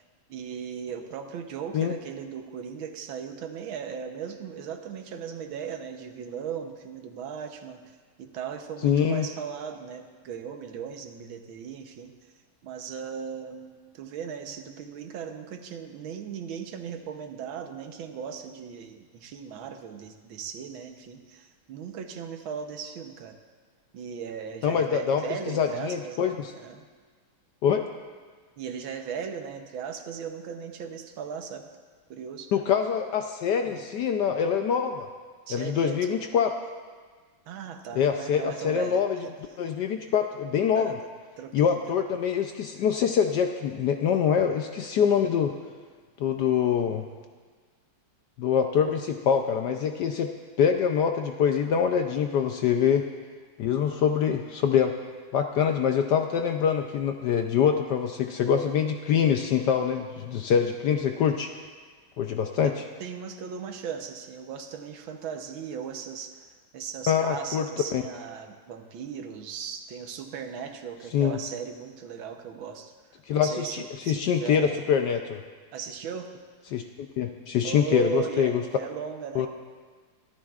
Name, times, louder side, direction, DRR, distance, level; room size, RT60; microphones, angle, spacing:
voice 1, 0.3-12.1 12.6-23.4 23.9-26.8 28.6-31.7 32.1-32.5 33.6-33.8 35.5-36.1 37.5-39.3 40.7-41.1 41.4-41.8 62.6-66.5 66.7-74.8 75.7-76.3 77.6-79.5, right 7 dB, 75° right, 5 dB, 1.7 m, -37 dB
voice 2, 8.8-9.3 24.6-26.5 27.6-27.8 32.5-35.1 35.5-36.5 37.9-39.2 39.6-40.9 41.5-45.5 46.2-47.1 48.4-50.3 50.6-53.1 53.6-54.9 55.3-61.5 62.2-62.7 67.1-67.7 67.9-68.0 71.1-71.4 73.3-75.4 76.7-76.8 77.2-78.6 79.3-79.5, left 7 dB, 70° left, 5 dB, 1.0 m, -24 dB
23.0 x 13.0 x 2.4 m, 1.5 s
omnidirectional pair, 2.3 m